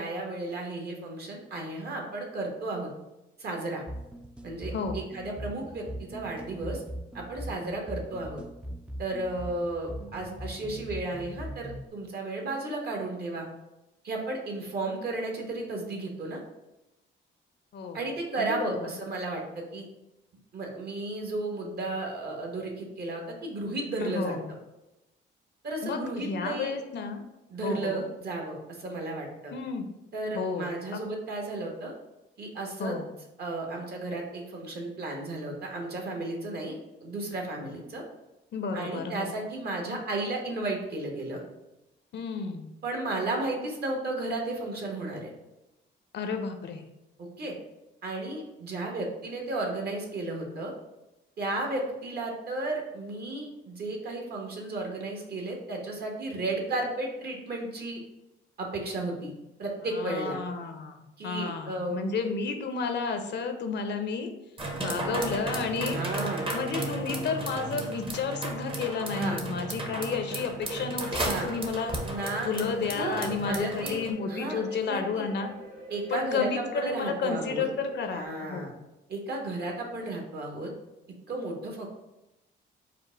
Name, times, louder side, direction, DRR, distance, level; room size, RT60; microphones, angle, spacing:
voice 1, 0.0-2.9 3.4-3.8 4.4-6.8 7.1-8.4 9.0-13.4 14.0-16.4 17.9-19.8 20.5-24.4 25.6-26.8 27.5-29.5 30.1-31.9 32.4-33.0 33.4-38.0 38.7-41.4 42.8-45.3 47.2-47.5 48.0-50.7 51.4-58.0 58.6-59.3 59.6-60.4 61.2-62.0 65.9-66.4 69.1-69.4 71.2-71.5 72.0-72.5 72.9-74.0 74.3-75.3 75.9-77.7 78.1-78.7 79.1-80.7 81.3-81.9, right 2 dB, 55° right, 1 dB, 1.2 m, -33 dB
sound 1, 3.9-11.9, right 1 dB, 5° right, 0.4 m, -40 dB
voice 2, 4.7-5.0 17.7-18.0 18.4-18.9 24.0-24.6 25.8-27.2 27.6-28.1 29.5-29.9 30.3-31.0 32.8-33.1 38.5-39.4 42.1-42.7 46.1-46.9 59.9-64.3 64.8-66.0 66.5-71.9 72.4-75.5 76.1-78.7, left 5 dB, 60° left, 6 dB, 0.6 m, -32 dB
sound 2, 64.6-74.1, right 2 dB, 25° right, 0.8 m, -34 dB
sound 3, 68.1-78.3, right 1 dB, 85° right, 1.2 m, -47 dB
5.0 x 2.1 x 4.4 m, 0.95 s
cardioid pair, 90°, 20 cm